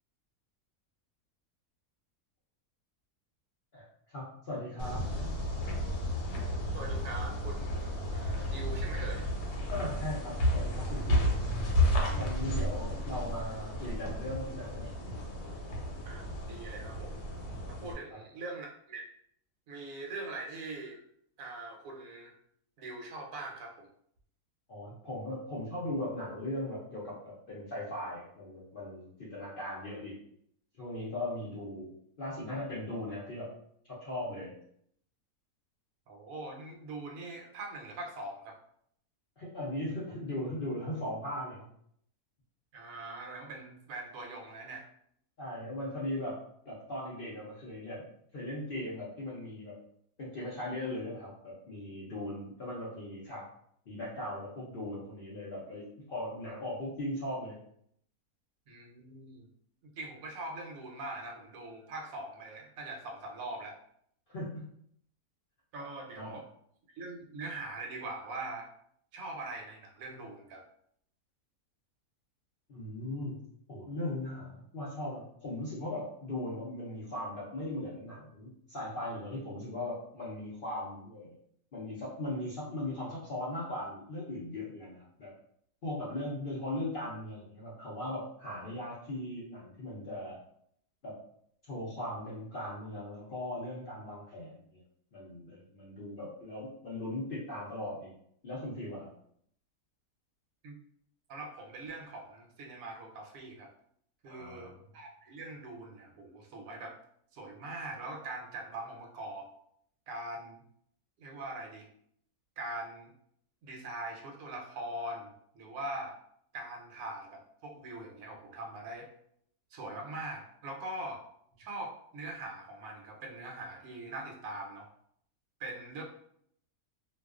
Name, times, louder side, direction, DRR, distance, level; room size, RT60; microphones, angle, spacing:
voice 1, 3.7-5.0 9.7-11.3 12.1-14.9 18.1-18.2 24.7-30.2 30.8-33.5 33.9-34.5 39.4-41.7 45.4-46.4 46.7-48.0 48.3-49.8 50.2-53.4 53.9-57.6 64.3-64.7 66.1-66.4 72.7-73.4 73.7-81.3 81.7-85.3 85.8-90.4 91.0-91.2 91.7-94.8 95.1-98.1 98.4-99.1 104.3-104.7, left 1 dB, 65° left, -6 dB, 0.5 m, -38 dB
sound 1, 4.8-17.9, left 1 dB, 85° left, 1.1 m, -32 dB
voice 2, 6.7-9.3 16.1-17.2 17.7-19.0 19.7-21.0 21.4-22.3 22.8-23.9 36.1-38.6 42.7-44.9 58.7-59.5 60.0-63.8 65.7-66.5 67.0-68.7 69.1-70.6 100.6-100.8 101.3-103.7 104.2-106.9 107.3-109.5 110.1-110.6 111.2-111.9 112.6-113.1 113.6-116.2 116.5-119.1 119.7-121.2 121.6-124.9 125.6-126.0, right 2 dB, 70° right, 1 dB, 1.0 m, -42 dB
2.3 x 2.3 x 2.3 m, 0.66 s
omnidirectional pair, 1.6 m